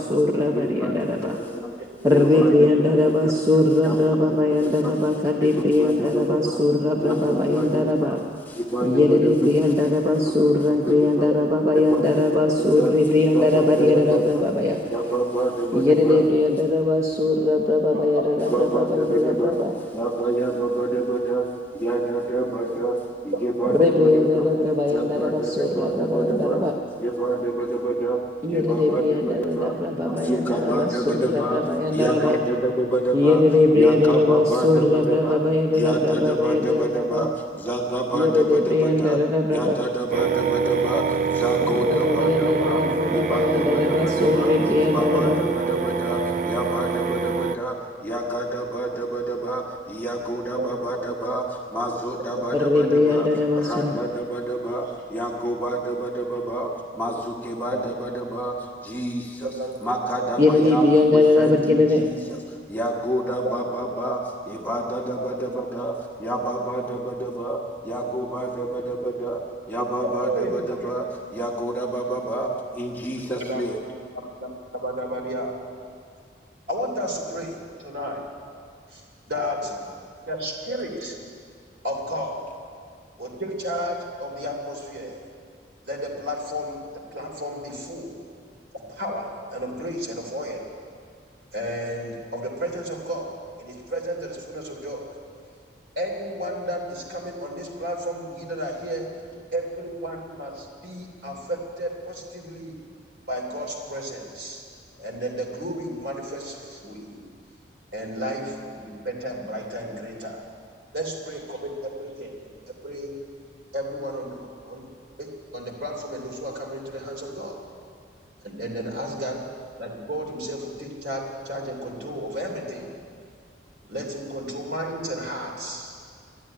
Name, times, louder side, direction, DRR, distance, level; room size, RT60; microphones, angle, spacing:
voice 1, 0.0-1.4 2.0-8.2 8.8-14.8 15.7-19.7 23.7-26.7 28.4-32.4 33.1-37.3 38.1-39.8 41.6-45.4 52.5-54.0 60.4-62.1, left 2 dB, 15° right, 0 dB, 0.8 m, -20 dB
voice 2, 0.5-1.8 2.1-3.3 3.8-5.0 5.4-5.5 5.8-6.6 7.0-8.2 8.5-9.7 10.3-10.4 10.8-11.2 11.7-12.2 12.6-12.9 13.3-14.5 14.9-16.2 18.5-19.6 19.9-21.5 21.7-23.0 23.2-24.5 24.9-33.4 33.7-35.4 35.7-37.3 37.5-39.2 39.5-53.3 53.5-58.6 58.8-59.5 59.8-60.9 61.1-62.4 62.7-73.8, right 2 dB, 10° left, -1 dB, 1.4 m, -27 dB
voice 3, 2.3-2.7 9.0-9.3 17.9-18.5 23.3-24.0 41.9-42.0 50.5-50.8 52.3-52.4 57.7-57.8 59.4-59.8 60.2-60.3 60.6-60.7 63.4-63.6 65.2-65.4 70.0-70.6 73.4-73.7 74.4-74.5 74.8-75.5 76.7-78.2 78.9-79.7 80.2-81.2 81.8-82.4 83.2-85.2 85.9-86.8 87.1-88.1 88.7-90.6 91.5-95.1 95.9-99.1 99.5-102.8 103.3-104.6 105.0-107.2 107.9-110.4 110.9-113.1 113.7-114.9 115.2-117.6 118.4-119.4 119.8-122.9 123.8-125.9, equal, 70° right, -1 dB, 3.2 m, -32 dB
sound 1, 40.1-47.6, right 5 dB, 40° right, 0.3 m, -25 dB
12.0 x 11.5 x 10.0 m, 2.2 s
head